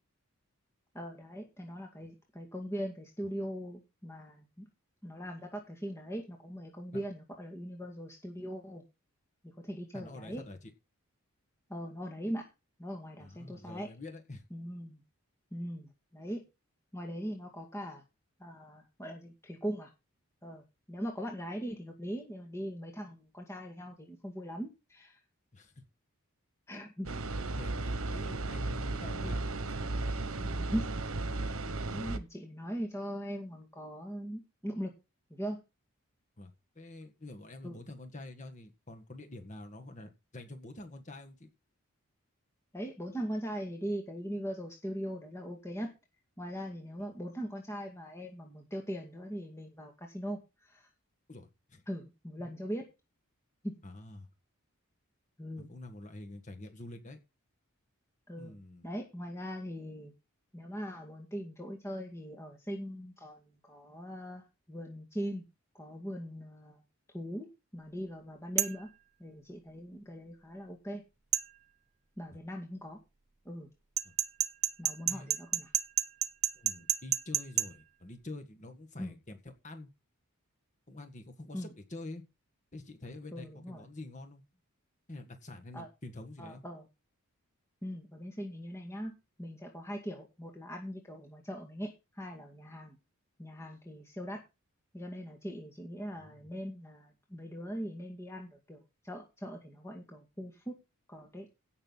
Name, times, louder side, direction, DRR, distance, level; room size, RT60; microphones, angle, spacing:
voice 1, 0.9-4.7 5.0-8.8 9.4-10.4 11.7-12.5 12.8-13.9 14.5-15.0 15.5-16.4 16.9-18.0 18.4-19.9 20.4-25.2 26.7-27.1 29.1-29.4 30.4-30.9 31.9-34.9 35.3-35.6 37.6-37.8 42.7-45.9 46.4-50.9 51.9-52.9 53.6-53.7 55.4-55.7 58.3-58.6 58.8-60.1 60.5-65.4 65.7-66.8 67.1-68.9 69.2-71.0 72.2-73.0 73.5-73.7 74.8-75.7 79.0-79.1 81.5-81.7 83.3-83.9 85.7-85.9 86.4-86.9 87.8-89.1 89.4-93.0 93.4-94.4 94.9-100.7 101.1-101.5, equal, 10° left, 2 dB, 2.0 m, -40 dB
voice 2, 9.9-10.7 13.2-14.4 25.5-25.8 26.7-26.8 27.6-29.4 36.4-41.5 47.0-47.1 51.3-51.8 52.4-52.5 53.8-54.3 55.7-57.2 58.4-58.9 72.3-72.4 74.0-74.1 75.1-75.3 76.5-79.4 79.6-79.9 80.9-82.2 82.7-84.4 85.1-86.6 96.2-96.5, left 2 dB, 35° left, 5 dB, 1.6 m, -47 dB
sound 1, 27.0-32.2, right 2 dB, 70° right, 1.3 m, -35 dB
sound 2, 68.6-68.8 71.3-71.5 74.0-77.7, right 11 dB, 30° right, 0.7 m, -29 dB
16.5 x 6.6 x 4.0 m, 0.26 s
head